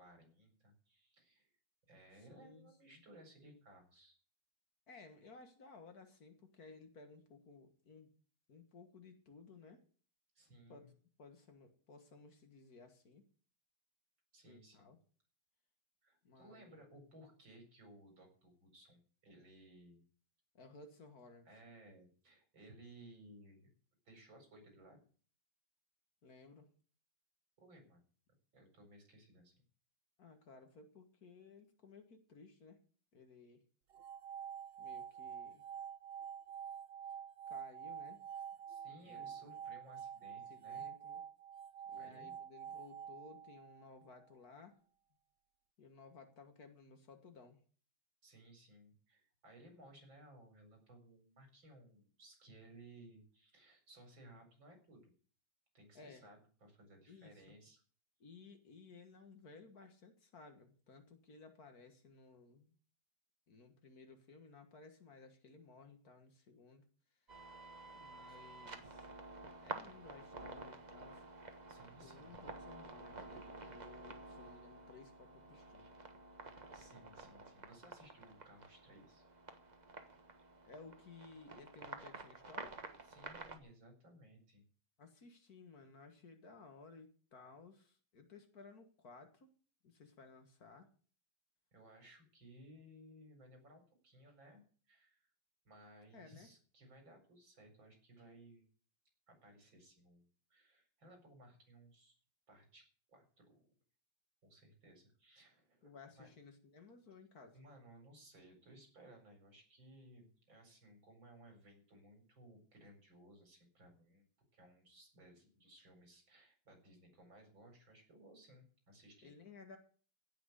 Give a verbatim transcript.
quarenta. É, ele é uma Sim. mistura assim de carros. É, eu acho da hora assim, porque aí ele pega um pouco, um, um pouco de tudo, né? Pode, Sim, pode ser, possamos te dizer assim sim, e sim. tal. Tu Mas lembra o porquê que o doutor Hudson, ele, é o Hudson Hornet. é, ele deixou as coisas de lado? Lembro. Oi, mano. Eu tô meio esquecido assim. Ah, cara, foi porque ele ficou meio que triste, né? Ele meio que caiu, né? Sim, ele No sofreu um acidente, né? acidente. E Aí aí, ele, quando ele voltou, tinha um novato lá. E o novato tava quebrando só tudão. sim, sim. Aí ele mostra, né, o Relâmpago Marquinhos, que ele só ser rápido não é tudo. Tem que ser É, sábio para fazer a isso. diferença. E, e ele é um velho bastante sábio. Tanto que ele aparece no, no primeiro filme, não aparece mais. Acho que ele morre e tal no segundo. Mas é lindo a história e tal. Sim, sim. Do Hudson Hornet. Ele ganhou, se eu não me engano, três Copas Pistão. Sim, sim, sim. Você assistiu o Carros três? É o que ele tem uma pequena história? Sim, exatamente. Assisti, mano. Achei da hora e tal. Eu tô esperando o quatro. Não sei se vai lançar. Eu acho que vai demorar um pouquinho, né? É, né? Mas que vai dar tudo certo. Eu acho que vai aparecer sim o Relâmpago Marquinhos parte quatro, com certeza. Tu vai Mas, assistir nos cinemas ou em casa? mano, eu não sei, eu tô esperando aí. Eu acho que é assim, como é um evento muito grandioso assim para mim, porque é um dos, dez- dos filmes da Disney que eu mais gosto, eu acho que eu vou sim Ele assistir. nem é da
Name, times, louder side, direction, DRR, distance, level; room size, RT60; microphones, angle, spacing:
voice 1, 0.0-1.5 1.9-4.2 10.4-10.9 14.3-15.0 16.0-20.1 21.5-23.7 24.1-25.0 27.6-28.0 28.5-29.5 38.7-40.8 42.0-42.3 48.2-55.1 55.7-57.8 68.3-68.4 69.8-70.0 71.7-72.4 76.7-79.2 83.1-84.7 91.7-95.3 95.7-98.7 99.3-102.2 102.5-103.7 104.4-105.9 106.2-106.3 107.5-119.3, right 1 dB, 80° right, 3 dB, 5.5 m, -60 dB
voice 2, 2.3-3.0 4.9-8.1 8.5-9.8 10.7-10.9 11.2-13.2 14.5-15.0 16.2-16.8 20.5-21.5 26.2-26.7 30.2-32.8 33.1-33.6 34.8-35.6 37.5-38.2 39.0-39.4 40.5-41.2 41.9-44.8 45.8-47.6 55.9-56.3 57.1-57.6 58.2-62.8 63.5-66.9 67.9-69.1 69.6-71.2 71.9-75.9 80.6-82.8 85.0-89.5 89.8-90.9 96.1-96.5 105.8-107.6 119.2-119.8, left 4 dB, 50° left, 7 dB, 2.0 m, -58 dB
sound 1, 33.9-44.1, right 8 dB, 60° right, 0.6 m, -48 dB
sound 2, 67.3-83.6, right 3 dB, 25° right, 1.2 m, -51 dB
16.5 x 6.0 x 8.2 m, 0.43 s
omnidirectional pair, 2.1 m